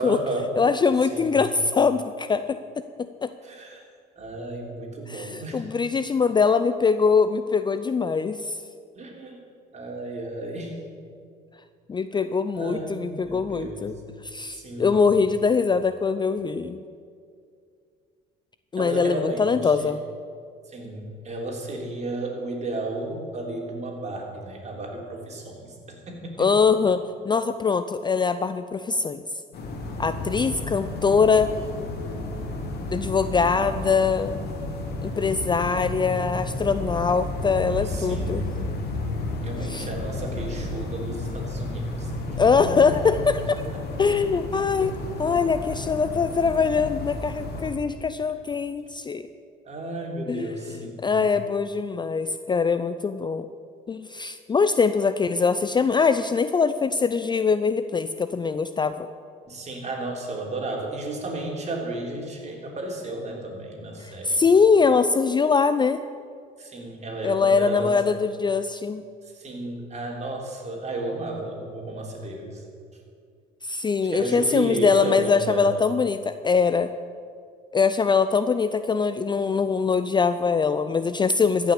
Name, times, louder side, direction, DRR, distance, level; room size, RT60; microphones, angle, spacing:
voice 1, 0.0-0.5 1.0-1.4 3.4-3.8 4.2-5.7 8.9-9.4 9.7-10.8 12.5-13.9 14.5-15.0 18.7-19.9 20.7-26.6 37.8-38.8 39.4-43.2 44.8-44.9 49.6-51.2 59.4-64.4 66.6-68.0 69.2-72.6 74.0-75.8, right 2 dB, 35° right, 0 dB, 3.4 m, -33 dB
voice 2, 0.6-2.6 3.0-3.3 5.1-8.6 11.9-13.9 14.2-16.8 18.7-20.0 26.4-29.2 30.0-31.5 32.9-34.5 35.0-38.5 39.7-39.9 42.4-43.6 44.0-49.2 50.3-50.4 51.0-53.5 53.9-59.1 64.0-66.0 67.2-69.0 73.6-76.9 77.7-81.7, left 5 dB, 20° left, 12 dB, 0.5 m, -22 dB
sound 1, 29.5-47.7, left 2 dB, 55° left, 2.3 m, -32 dB
14.5 x 6.2 x 8.6 m, 2.2 s
hypercardioid pair, 70°, 20 cm